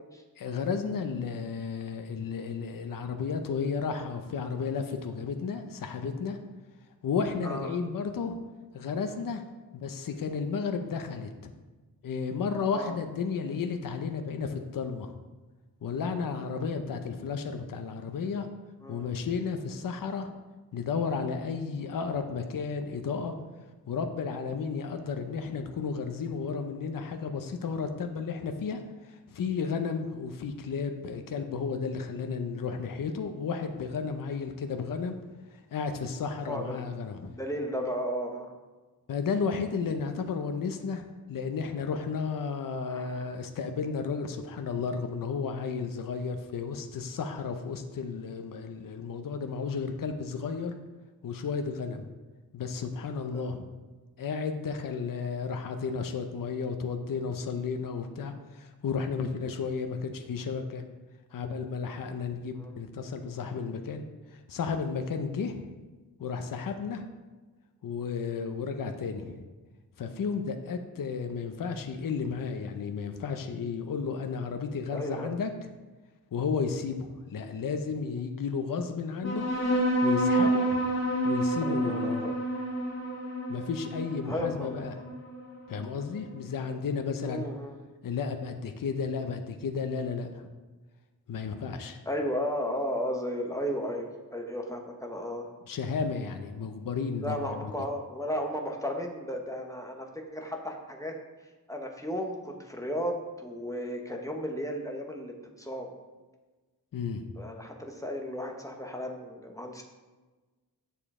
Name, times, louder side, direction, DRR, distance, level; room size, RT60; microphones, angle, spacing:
voice 1, 0.4-6.4 7.0-8.3 8.7-9.4 9.7-11.5 12.0-15.1 15.8-18.5 18.9-20.3 20.7-23.3 23.9-35.2 35.5-37.3 39.1-50.7 51.2-52.1 52.5-53.7 54.2-60.8 61.3-64.0 64.3-65.7 66.2-67.1 67.8-69.4 70.0-75.7 76.3-79.5 80.0-80.8 81.2-82.3 83.5-84.9 85.7-87.4 88.0-90.5 91.3-92.0 95.6-97.7 106.9-107.3, left 5 dB, 60° left, 6 dB, 0.6 m, -33 dB
voice 2, 18.8-19.1 36.5-36.9 37.3-38.5 42.9-43.3 53.3-53.6 62.6-62.7 74.9-75.3 81.6-82.3 84.3-84.8 87.2-87.7 92.1-95.5 97.2-101.2 101.7-105.9 107.4-109.8, equal, 10° left, 2 dB, 0.8 m, -34 dB
sound 1, 79.2-86.2, right 1 dB, 45° left, 1.1 m, -29 dB
7.1 x 6.8 x 3.6 m, 1.2 s
wide cardioid pair, 155°, 37 cm